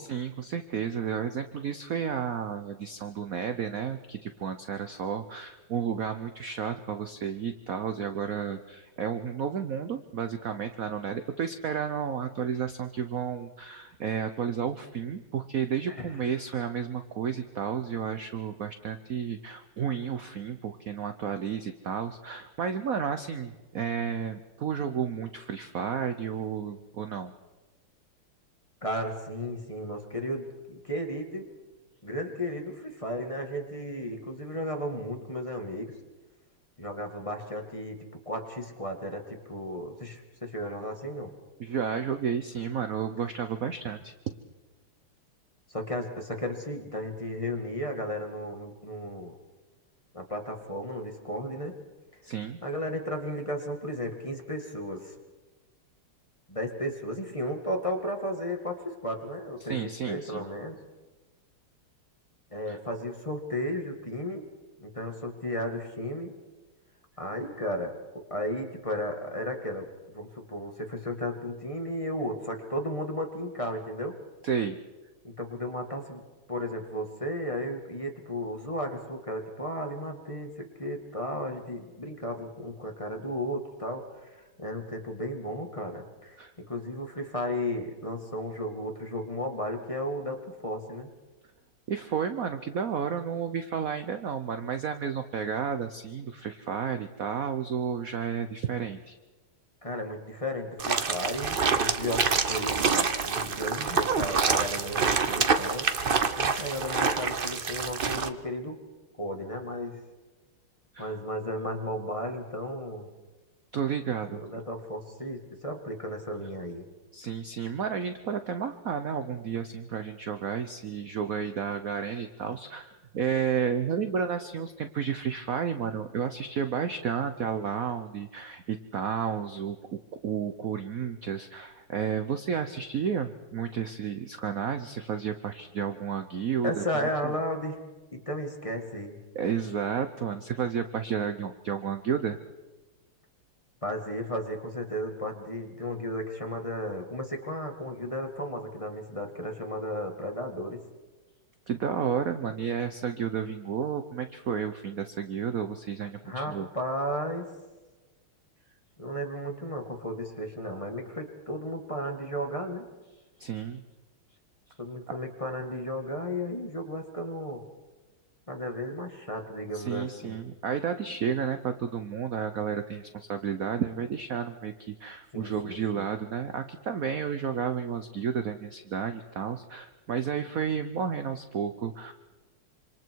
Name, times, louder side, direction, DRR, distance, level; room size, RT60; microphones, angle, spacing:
voice 1, 0.0-27.3 41.6-44.1 52.2-52.6 59.6-60.4 62.7-62.8 74.4-74.8 86.4-86.5 91.9-99.2 110.9-111.2 113.7-114.6 117.1-136.8 137.2-137.3 139.3-142.4 151.7-156.7 163.4-163.8 169.7-182.1, right 7 dB, 55° right, 9 dB, 1.0 m, -32 dB
voice 2, 28.8-31.5 32.0-35.9 36.8-38.0 38.2-41.3 45.7-49.3 50.1-51.8 52.6-55.1 56.5-60.7 62.5-64.5 64.8-66.3 67.2-74.2 75.2-76.2 76.5-91.1 99.8-105.9 106.4-108.8 109.2-110.0 111.0-113.1 114.3-116.8 136.6-137.8 138.1-139.2 143.8-150.8 156.2-157.5 159.0-162.8 164.8-167.6 168.5-170.4 175.3-176.0, equal, 15° left, 2 dB, 1.8 m, -34 dB
sound 1, 100.8-108.3, right 5 dB, 80° right, 0.4 m, -27 dB
26.5 x 26.0 x 4.7 m, 1.2 s
omnidirectional pair, 2.4 m